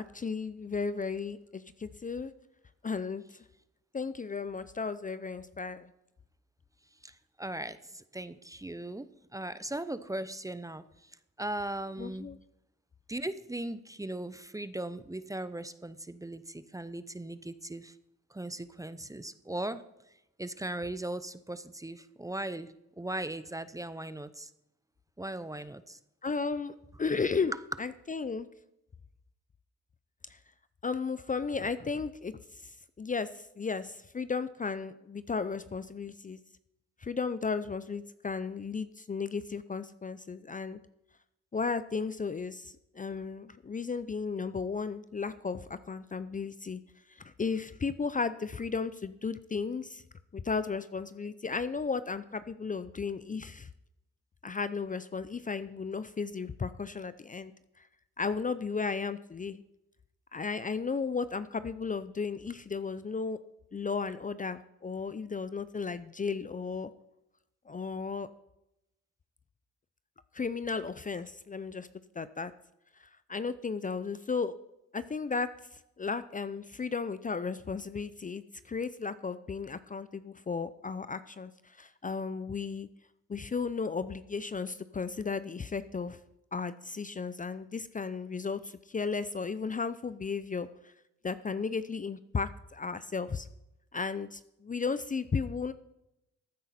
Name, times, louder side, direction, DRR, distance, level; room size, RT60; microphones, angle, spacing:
voice 1, 0.0-2.3 2.8-3.2 3.9-5.9 12.0-12.4 26.2-26.7 27.0-27.5 27.8-28.5 30.3-30.4 30.8-32.3 32.6-32.7 33.0-36.4 37.0-40.8 41.5-46.8 47.1-50.0 50.3-53.7 54.4-57.5 58.2-59.6 60.3-63.4 63.7-66.9 67.7-68.3 70.3-71.9 72.2-72.5 73.0-74.5 74.9-75.5 76.0-81.5 81.8-82.9 83.3-86.2 86.5-90.9 91.2-93.5 93.9-95.7, left 5 dB, 25° left, 14 dB, 0.6 m, -34 dB
voice 2, 7.0-12.3 13.1-18.0 18.3-19.8 20.4-24.5 25.2-26.0, right 1 dB, 10° right, 13 dB, 0.7 m, -38 dB
15.0 x 9.2 x 4.3 m, 0.87 s
supercardioid pair, 65°, 31 cm